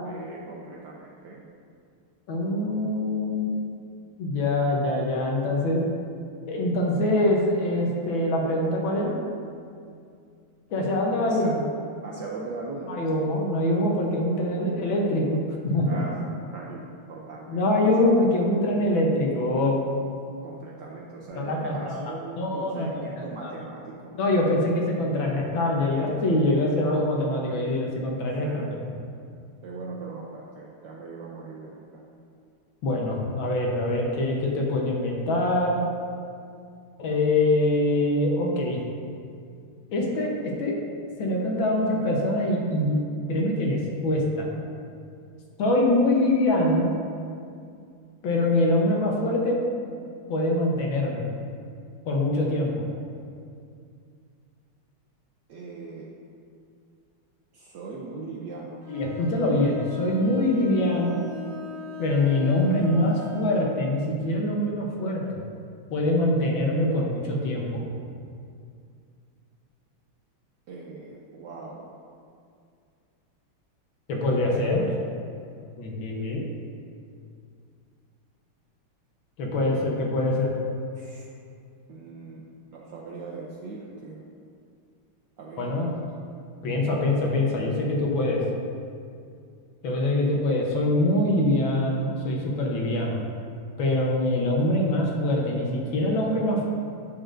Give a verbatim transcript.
Mm, ya, ya, ya. Entonces, entonces, este, la pregunta ¿cuál era? ¿Que hacia dónde va el humo? ¿Hacia dónde va el humo? No hay humo, no hay humo porque es un tren eléctrico. Ah, ahí, total. No hay humo porque es un tren eléctrico. Completamente. O sea, No la ya es así cantaba. un No, no la ingeniero cantaba. matemático. No, yo pensé que se contrarrestaban. Yo iba, sí, yo iba a hacer algo matemático y digo, se contrarrestan. Pero... Sí, bueno, pero este, ya me iba a morir de risa. Bueno, a ver, a ver, ¿qué, qué te puedo inventar? Eh, ok. Este, este se lo he preguntado a muchas personas y, y créeme que les cuesta. Soy muy liviano, pero ni el hombre más fuerte puede mantenerme por mucho tiempo. Eh, soy muy liviano. Y escúchalo bien, soy muy liviano, pero ni el hombre más fuerte, ni siquiera el hombre más fuerte, puede mantenerme por mucho tiempo. Eh, wow. ¿Qué podría ser? Ujú. ¿Qué puede ser? ¿Qué puede ser? Mm, no sabría decirte. A ver, Bueno, no, no. piensa, piensa, piensa. Yo sé que tú puedes. Yo sé que tú puedes. Soy muy liviano, soy súper liviano. Pero ni el hombre más fuerte, ni siquiera el hombre más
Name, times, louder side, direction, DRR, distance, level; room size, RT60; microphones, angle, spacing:
voice 1, 0.1-1.4 11.2-11.6 12.0-13.3 15.9-16.8 17.1-17.9 20.4-24.1 28.4-28.8 29.6-32.0 55.5-56.1 57.5-58.8 70.7-71.9 80.9-81.3 81.9-82.4 82.7-84.2 85.4-86.2, right 3 dB, 70° right, -3 dB, 1.0 m, -39 dB
voice 2, 2.3-3.7 4.2-5.8 6.5-9.1 10.7-11.6 12.9-16.0 17.5-19.8 21.4-22.1 22.4-23.6 24.1-28.7 32.8-35.8 37.0-38.8 39.9-40.7 41.2-43.0 43.3-44.5 45.6-46.9 48.2-49.7 50.3-51.2 52.1-52.9 58.9-61.2 62.0-65.4 65.9-67.8 74.1-74.8 75.8-76.5 79.4-80.5 85.6-85.9 86.6-88.4 89.8-93.2 93.8-96.7, left 1 dB, 70° left, -1 dB, 1.6 m, -24 dB
Bowed string instrument, 58.8-63.8, left 4 dB, 30° right, 2.1 m, -38 dB
8.7 x 7.0 x 2.5 m, 2.3 s
omnidirectional pair, 2.4 m